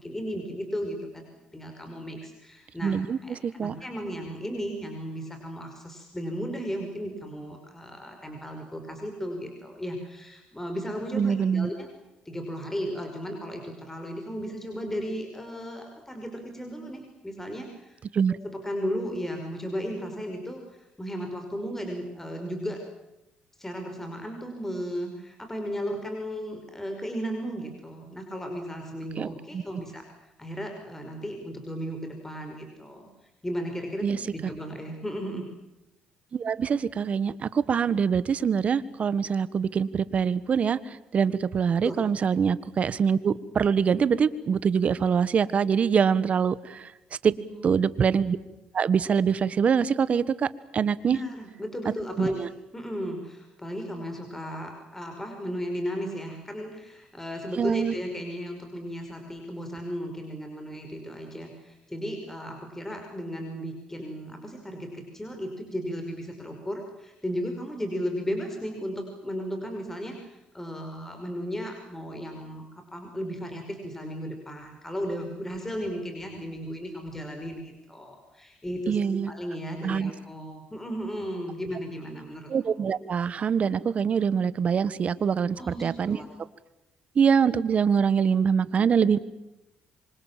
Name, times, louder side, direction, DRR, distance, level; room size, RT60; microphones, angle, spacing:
voice 1, 0.0-11.9 12.3-18.0 18.4-22.8 23.6-30.1 30.4-35.5 41.8-42.0 47.3-47.8 51.0-52.5 52.7-82.5 85.6-86.3, equal, 10° left, 4 dB, 5.4 m, -35 dB
voice 2, 2.8-3.7 11.1-11.7 18.1-18.3 29.2-29.3 29.5-29.6 34.0-34.2 36.3-46.9 47.2-47.3 47.6-48.4 48.7-51.2 52.2-52.5 57.6-57.9 78.9-79.3 79.8-80.1 82.5-86.2 87.1-89.2, right 6 dB, 45° right, 16 dB, 1.4 m, -24 dB
26.0 x 25.0 x 7.5 m, 0.96 s
supercardioid pair, 80°, 3 cm